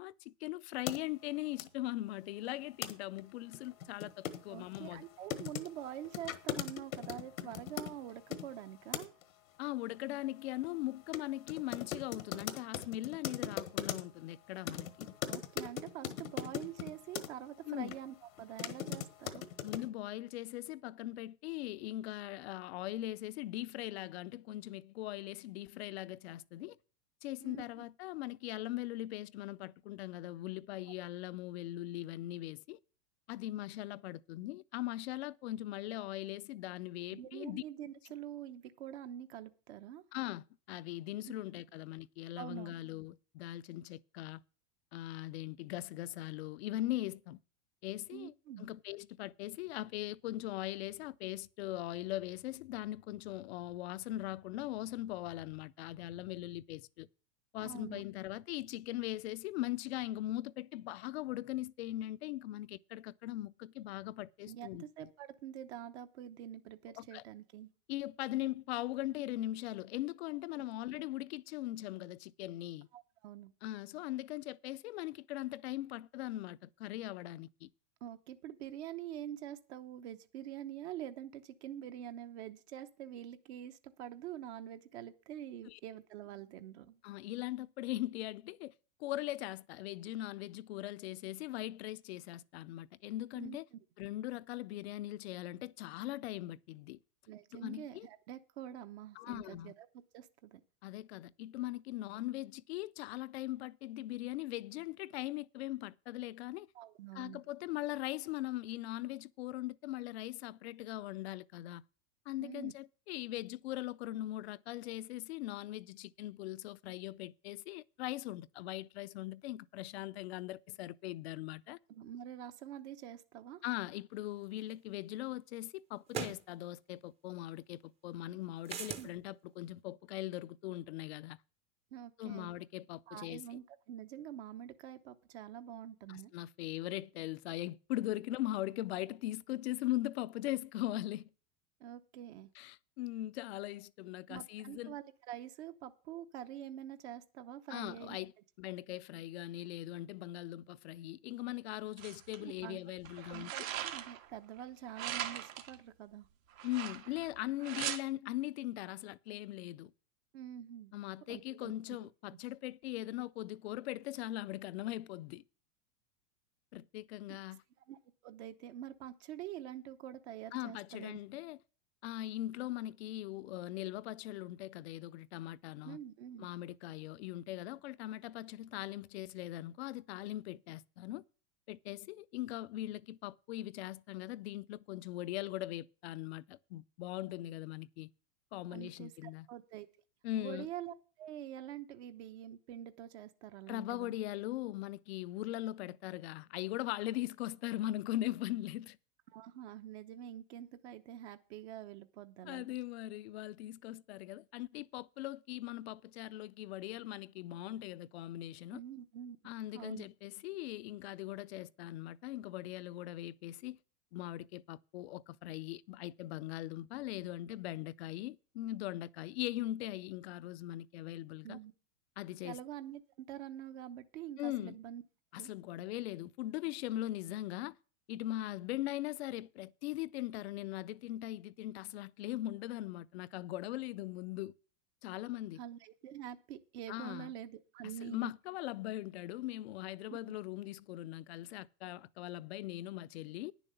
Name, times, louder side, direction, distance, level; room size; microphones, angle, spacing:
voice 1, 0.0-5.1 7.4-7.5 9.6-15.1 17.7-18.0 19.6-26.8 27.2-32.8 33.3-37.6 40.1-44.4 44.9-47.4 47.8-57.1 57.5-65.1 67.0-67.2 67.9-72.9 73.6-77.7 85.7-85.8 87.0-88.7 89.0-93.7 94.0-97.0 97.5-98.1 99.2-99.7 100.8-106.7 107.1-111.8 112.3-121.8 123.6-131.4 132.2-133.6 136.1-141.3 142.6-145.0 147.7-148.3 148.6-153.7 156.6-159.9 160.9-165.4 166.7-167.6 170.5-171.6 172.0-176.0 176.4-181.2 181.7-188.1 188.5-189.5 190.2-190.7 193.7-199.0 202.5-208.8 209.4-213.8 214.1-221.6 222.2-222.6 224.4-224.8 225.3-227.8 228.1-234.5 235.0-235.6 236.9-237.3 237.8-243.5, left 16 dB, 55° left, 0.5 m, -40 dB
sound 1, 0.9-1.0 1.6-1.7 2.8-2.9 3.2-3.3 3.5-8.5 8.9-9.2 11.1-11.2 11.5-14.2 14.7-17.3 17.9-18.0 18.4-19.9, left 10 dB, 85° left, 1.4 m, -39 dB
voice 2, 4.5-9.1 15.3-19.5 27.4-27.6 37.1-40.0 42.4-42.8 48.1-48.7 57.6-58.0 64.5-67.7 72.9-73.5 78.0-87.0 93.3-93.6 97.3-99.9 100.1-100.6 106.7-107.4 112.4-112.7 121.9-123.6 128.9-129.1 131.9-132.5 133.1-136.3 141.8-142.5 144.3-148.2 152.4-152.9 153.3-156.3 160.3-160.9 161.3-161.7 162.0-162.1 167.9-168.0 168.2-171.2 175.8-176.5 188.7-189.9 190.3-194.1 199.3-202.7 208.7-209.4 209.7-210.1 221.4-221.7 222.4-225.0 225.4-225.5 235.6-238.3 240.1-240.4, right 11 dB, 55° right, 0.9 m, -46 dB
sound 2, 124.7-124.8 126.1-126.4 128.7-129.1, right 6 dB, 15° right, 0.6 m, -39 dB
sound 3, 152.0-152.4 153.1-154.3 155.0-155.7 156.6-157.3 157.6-158.0, right 11 dB, 75° right, 1.8 m, -40 dB
9.9 x 7.1 x 6.8 m
supercardioid pair, 145°, 40 cm